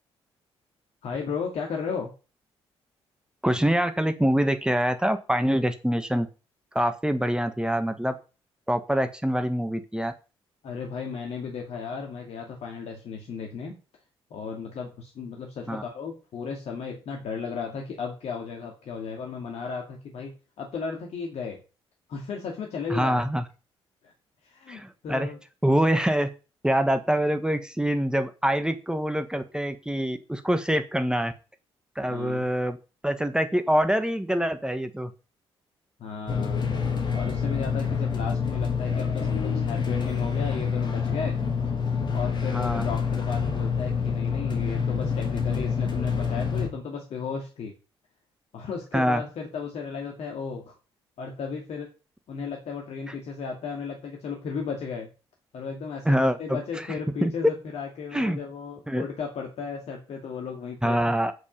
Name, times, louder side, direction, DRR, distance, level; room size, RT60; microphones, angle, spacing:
voice 1, 1.0-2.1 10.6-13.8 14.3-21.6 22.1-23.2 24.0-24.1 24.4-25.4 32.0-32.5 36.0-36.7 37.2-41.4 42.1-47.7 48.5-50.7 51.2-51.9 52.3-55.1 55.5-61.0, left 5 dB, 50° left, 1 dB, 2.4 m, -35 dB
voice 2, 3.4-6.3 6.7-8.1 8.7-10.1 15.7-15.8 22.9-23.4 24.7-25.3 25.6-26.3 26.6-31.3 31.9-32.8 33.0-35.1 42.5-42.8 48.9-49.2 53.1-53.2 56.0-56.9 57.2-57.3 58.1-58.4 58.9-59.0 60.8-61.3, equal, 5° right, 9 dB, 1.4 m, -25 dB
sound 1, 36.3-46.7, left 6 dB, 35° left, 3.2 m, -27 dB
8.6 x 8.3 x 5.4 m, 0.33 s
figure-of-eight pair, 45°, 14 cm